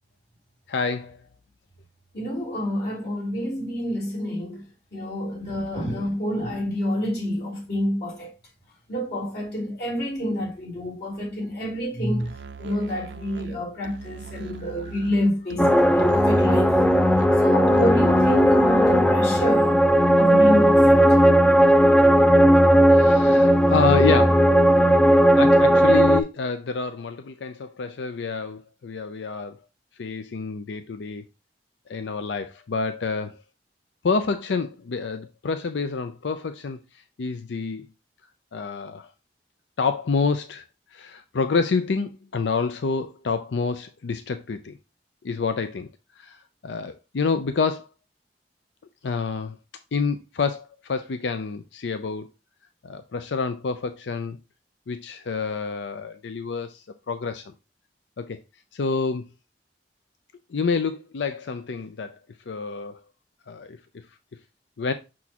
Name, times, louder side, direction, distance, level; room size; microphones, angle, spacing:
voice 1, 0.7-1.2 22.9-24.5 25.4-29.6 30.0-31.2 31.9-33.4 34.0-36.8 37.2-37.9 38.5-39.1 39.8-40.6 40.9-44.8 45.2-45.9 46.2-47.9 49.0-49.6 49.9-52.3 52.8-54.4 54.9-57.5 58.2-58.4 58.7-59.2 60.5-62.2 62.5-63.0 63.5-63.8 64.8-64.9, left 4 dB, 80° left, 0.5 m, -28 dB
voice 2, 2.1-4.6 4.9-8.3 8.9-12.3 12.6-16.7 17.4-19.8 20.1-21.0, equal, 60° left, 3.2 m, -28 dB
Musical instrument, 12.2-19.8, right 5 dB, 85° right, 0.5 m, -41 dB
sound 1, 15.6-26.2, equal, 5° left, 0.4 m, -16 dB
6.2 x 5.9 x 2.9 m
head